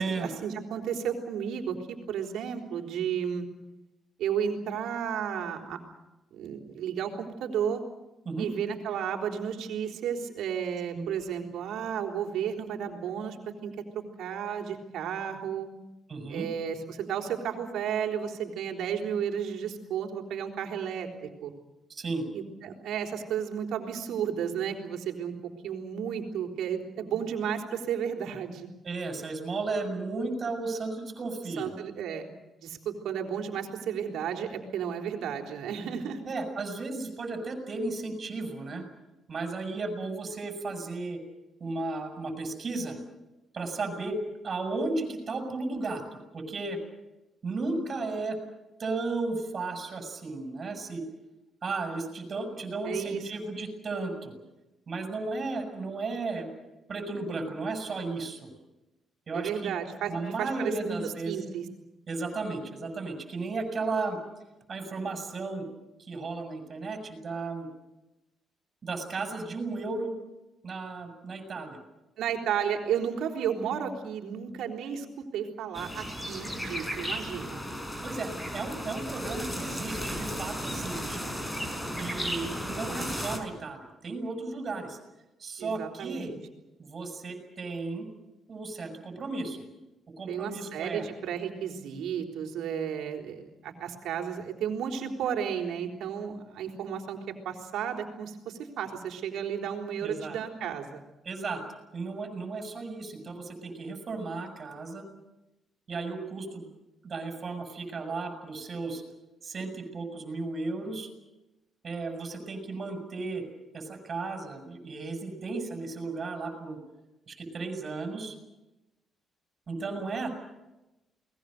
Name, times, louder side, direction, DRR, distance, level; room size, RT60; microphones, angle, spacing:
voice 1, 0.0-3.5 4.2-5.8 6.3-7.8 8.4-15.7 16.3-21.5 22.3-25.3 25.6-28.7 31.6-32.2 32.6-36.2 52.8-53.2 59.3-61.6 72.2-75.1 75.3-77.6 85.6-86.4 90.3-101.0, right 8 dB, 80° right, 3 dB, 3.9 m, -33 dB
voice 2, 16.1-16.5 21.9-22.3 28.8-31.7 36.2-38.8 39.3-41.2 41.6-43.0 43.5-44.2 44.4-46.8 47.4-48.4 48.8-51.0 51.6-54.3 54.9-56.5 56.9-58.5 59.3-59.8 60.1-61.4 62.1-64.2 64.7-65.7 66.0-67.7 68.8-70.1 70.6-71.8 78.0-81.2 82.0-85.0 85.4-86.3 86.8-88.1 88.5-89.6 90.2-91.1 100.0-100.4 101.3-101.6 101.9-105.0 105.9-106.7 107.0-109.0 109.4-111.1 111.8-113.4 113.7-116.8 117.3-118.3 119.7-120.3, right 3 dB, 45° right, 5 dB, 7.3 m, -34 dB
sound 1, 75.7-83.4, equal, 10° left, 5.4 m, -35 dB
29.5 x 20.5 x 6.7 m, 0.98 s
cardioid pair, 90°, 0 cm